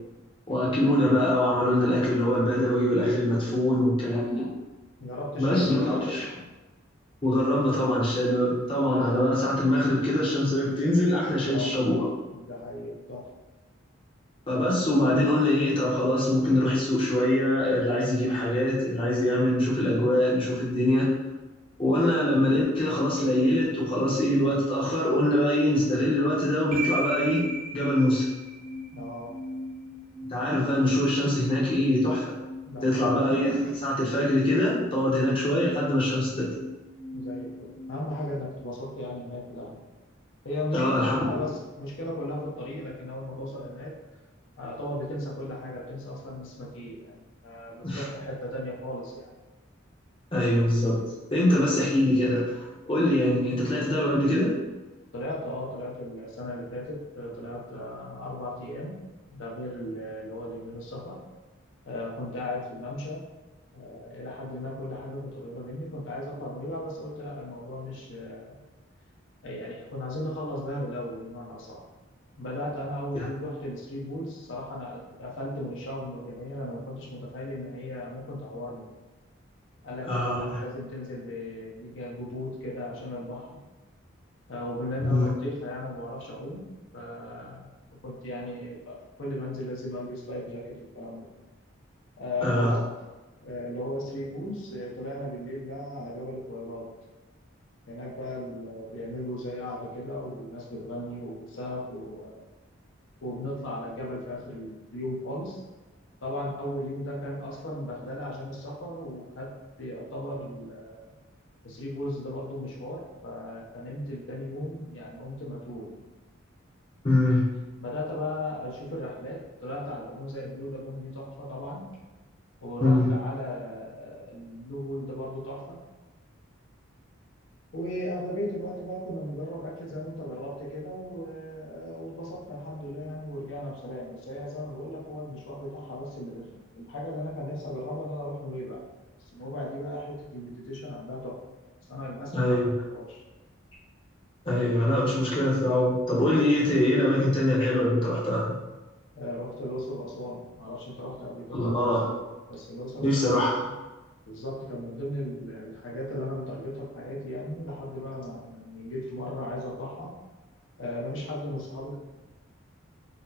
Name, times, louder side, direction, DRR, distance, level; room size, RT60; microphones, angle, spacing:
voice 1, 0.5-4.5 5.4-6.2 7.2-12.0 14.5-21.1 21.8-27.4 27.7-28.3 30.3-32.3 32.8-36.5 40.7-41.2 47.8-48.0 50.3-51.0 51.3-54.5 73.1-73.3 80.1-80.4 85.0-85.2 92.4-92.7 117.0-117.5 122.8-123.1 142.3-142.7 144.5-148.6 151.5-152.1 153.0-153.7, left 1 dB, 25° left, -5 dB, 0.7 m, -24 dB
voice 2, 5.0-6.0 11.4-11.8 12.3-13.3 28.9-29.4 32.7-33.1 37.1-39.8 40.4-44.0 44.6-49.3 51.6-51.7 55.1-59.0 59.3-61.2 61.8-63.2 63.7-68.6 69.4-71.8 72.4-78.9 79.8-80.3 80.6-83.6 84.5-86.7 86.9-87.7 88.0-91.3 92.2-92.8 93.4-96.9 97.9-102.4 103.2-105.6 106.2-111.1 111.6-116.0 117.8-121.9 122.6-125.8 127.7-136.5 136.7-138.8 139.3-141.4 141.9-142.6 142.9-143.2 149.1-151.9 152.5-153.2 154.3-160.1 160.8-161.9, left 1 dB, 70° left, -3 dB, 0.6 m, -36 dB
sound 1, 26.7-38.8, right 1 dB, 40° right, 0.4 m, -38 dB
3.9 x 2.1 x 2.7 m, 1.1 s
head